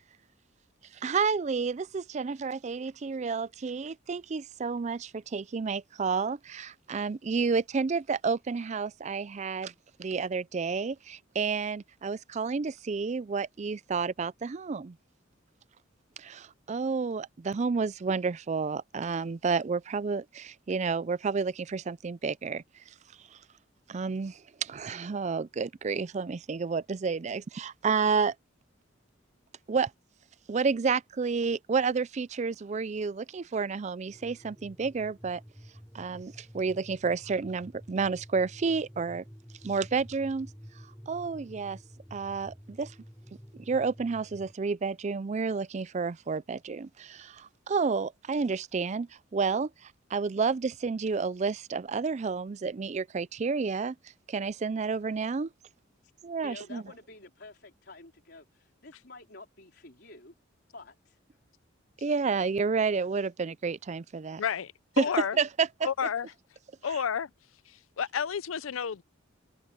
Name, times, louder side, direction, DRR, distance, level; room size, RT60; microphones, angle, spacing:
voice 1, 1.0-9.7 10.0-15.0 16.2-22.6 23.9-28.3 29.7-29.9 30.5-35.4 35.9-39.2 39.6-40.5 41.1-41.8 42.1-42.9 43.6-54.0 54.3-55.5 56.2-56.8 62.0-64.4 65.0-65.1 65.4-65.7, right 5 dB, 35° right, 0.4 m, -30 dB
sound 1, 34.1-44.5, equal, 10° left, 6.0 m, -50 dB
voice 2, 56.4-60.3 60.7-61.2 65.1-65.4, left 3 dB, 55° left, 4.4 m, -48 dB
voice 3, 64.4-65.4 65.8-66.3 66.8-67.3 67.7-69.0, left 7 dB, 85° left, 0.5 m, -31 dB
open air
head